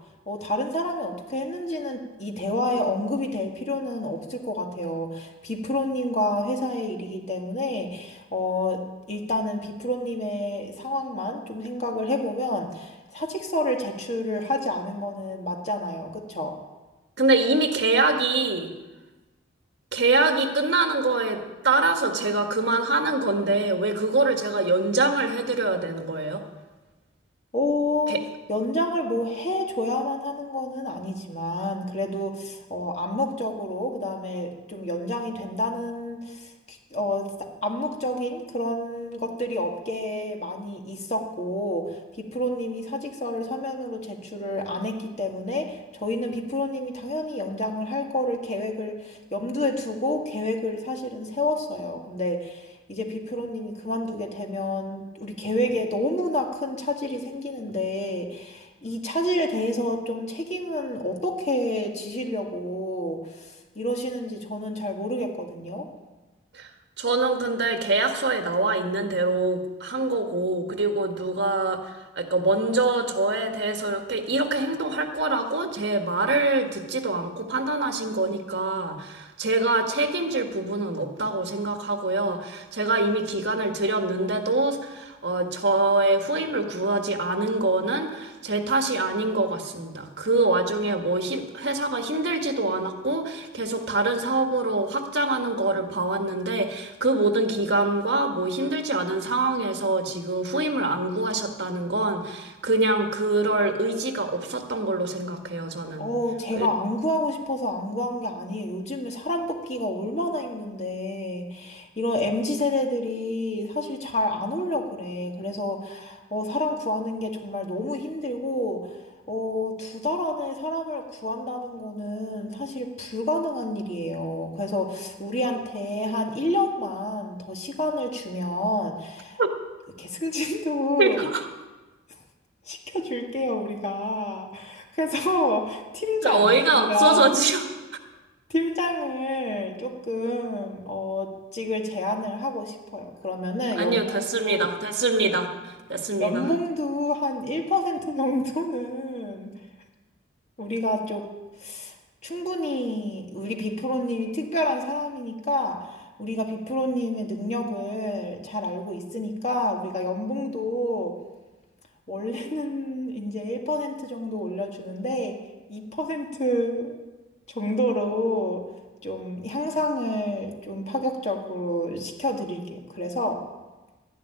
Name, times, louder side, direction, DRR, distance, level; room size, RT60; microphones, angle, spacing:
voice 1, 0.3-8.8 9.1-16.5 27.5-28.1 28.5-37.3 37.6-42.0 42.3-65.9 106.0-119.0 119.3-129.4 130.0-131.2 132.7-137.3 138.5-144.7 146.2-149.5 150.6-151.2 151.6-151.9 152.2-161.1 162.1-165.4 165.7-167.0 167.5-168.6 169.0-173.4, left 1 dB, 35° left, 2 dB, 2.0 m, -28 dB
voice 2, 17.2-18.7 19.9-26.4 28.1-28.2 66.5-66.7 67.0-106.1 106.6-106.7 129.4-129.5 131.0-131.4 136.2-137.6 143.8-146.5, right 2 dB, 65° right, 5 dB, 1.8 m, -24 dB
12.5 x 11.5 x 9.8 m, 1.1 s
head